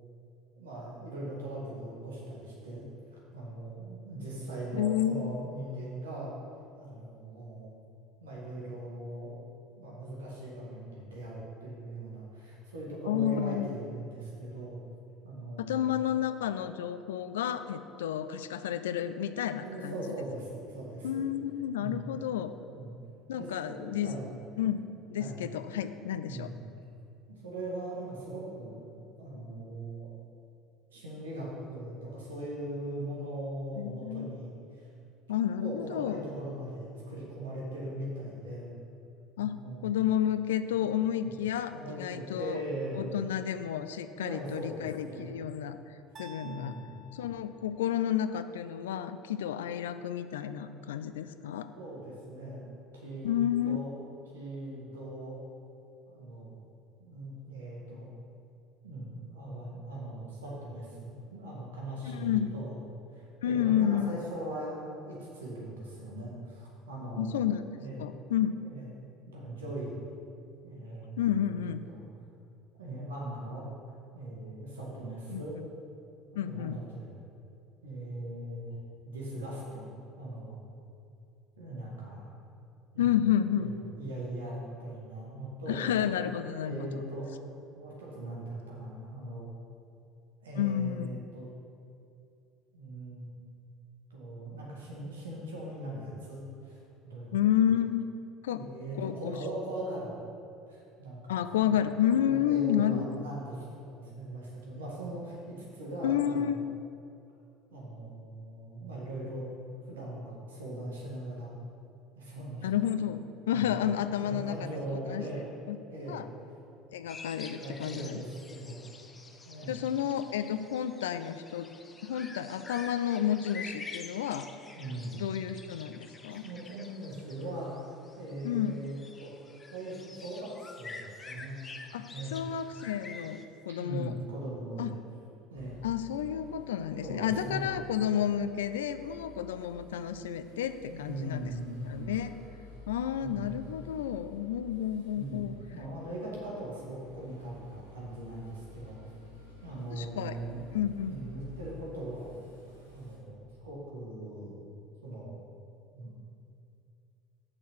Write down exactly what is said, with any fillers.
まあ、いろいろトラブルを起こしたりして、あの、実際うのそのん。人間が、あの、もう、まあ、いろいろ、まあ、難しい場面に出会うというような、そういうところを描いているんですけど、あの、頭の中の情報が、えっと、可視化されてるみたいなえそう感じですか？そうです、そうでうーす。ん、なるほうん。ど。うん。なんですか、実、はい。うん、ですはい。けど、はい、なんでしょう。うん。それが、なんかすごく、あの、心理学とかそういうものをもとに、あ、結なるほ構細かいど。ところまで作り込まれてるみたいで、あ、あ子の、供向けと思いきや、意思いき、外と大え人でもしっかりーはい、と理解でそうですね。きるような部分が、その心の中っていうのは、喜怒哀楽みたいな感じですか？そうですね。うー喜ん、怒、喜怒、あの、んえっと、うん、あ、まあ、あの、サッドネス、あの、悲しいうん、と、うえっと、なんかん、最初はいつついるんですよね。ああ、そうの、なんですか。えうん、ーえーだからジョイ、えーうん、うん、うん、えっと、えーアンガー、えーサッドネうん、ス、あとうん、うん。なんだっけ、えーディスガスト、あの、なんか、うん、うん、うん。うん、いやいやみたいなのと、なるほど、なるほど。えっと、もう一つなんだったかな。あの、うん。えっと、うーんと、なんかしん慎重になるやつ。どういううのーん。かっえっと、こ、こ、こわ、怖がる。なんか、あ、怖がる。うーん、えっと、な、なるほなんでしたか忘れましたけど、まあ、そのいつつど。うが、あーん、の、あのーまあ、いろいろ普段は相談しながら、その、なるほど。あの、頭のその感中で相情を、談してるえーえが描かれるって感じー描いてるんですけど、で、えその、えっと、本体の人、本体、頭の持ち主っていうのは、ーうん。どういう人なんですか？持ち主は、うん。えっと、小小学生ですね。あ、え小学生の子供。うん、子供あ、で、えあ、そういうことなんですね。あ、そうですだからね。子供向けでも子供も楽しめてってう感じなんですかん、ね。ああ、なるほど。ほうほうほうほう。うん、まあ、あの描き方はすごくコミカルな感じなんですけど、あ確かに。の、うんうん。うん、言ってることは、あの、すごく、その、うん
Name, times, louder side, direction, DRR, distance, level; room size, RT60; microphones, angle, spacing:
voice 1, 0.6-2.9 3.1-6.3 6.8-7.8 8.2-9.4 9.8-14.8 15.2-15.9 19.6-21.2 21.8-22.0 22.7-22.9 23.3-24.3 25.2-25.5 26.2-26.6 27.4-28.9 29.2-30.1 30.9-34.9 35.6-38.7 39.4-39.9 41.2-41.3 41.7-43.1 44.2-45.3 46.4-46.9 51.8-52.6 52.9-53.4 53.6-53.9 54.3-55.4 56.1-56.5 57.0-58.1 58.8-62.8 63.2-67.3 67.8-68.1 68.6-69.9 70.6-72.0 72.8-73.6 74.1-75.6 76.4-77.2 77.8-78.7 79.0-79.9 80.2-80.6 81.6-82.3 82.9-83.1 83.5-86.0 86.6-87.3 87.8-89.4 90.4-91.5 92.7-93.3 94.1-97.4 98.5-100.1 100.7-101.7 102.1-106.5 107.7-109.5 109.9-111.5 112.1-112.7 113.5-113.9 114.2-115.6 115.9-116.3 117.6-118.8 119.4-119.8 124.8-125.2 126.3-127.8 128.2-129.3 129.7-131.7 132.1-132.3 133.8-135.0 135.5-135.8 137.0-137.7 140.9-142.1 143.2-143.6 145.1-145.5 145.7-149.0 149.6-150.7 150.9-152.3 152.9-154.6 155.0-155.3 156.0-156.1, right 1 dB, 70° right, -4 dB, 2.0 m, -40 dB
voice 2, 4.7-5.2 13.0-13.8 15.6-20.0 21.0-22.5 23.3-24.2 24.6-24.8 25.1-26.5 33.8-34.3 35.3-36.3 39.4-39.6 39.8-42.6 42.9-45.8 46.2-46.7 47.1-51.7 53.2-53.8 62.1-62.6 63.4-64.2 67.2-67.6 68.0-68.5 71.2-71.9 75.3-75.4 76.4-76.8 83.0-83.7 85.7-86.9 90.6-91.1 97.3-98.1 98.4-98.6 99.0-99.4 101.3-103.2 106.0-106.8 112.6-114.7 115.1-115.2 115.7-115.8 116.1-116.3 116.9-118.2 119.7-121.7 122.0-124.5 125.1-126.4 128.4-128.8 131.9-133.4 133.7-134.1 134.8-134.9 135.8-141.5 141.9-142.4 142.9-145.5 149.9-150.4 150.7-151.2, left 10 dB, 70° left, 11 dB, 0.3 m, -31 dB
sound 1, 46.2-48.3, left 1 dB, 30° right, 0.8 m, -51 dB
sound 2, 117.1-133.4, left 4 dB, 25° left, 0.6 m, -48 dB
sound 3, 135.5-153.2, left 2 dB, 90° right, 1.6 m, -52 dB
6.7 x 5.7 x 6.4 m, 2.6 s
figure-of-eight pair, 65°, 0 cm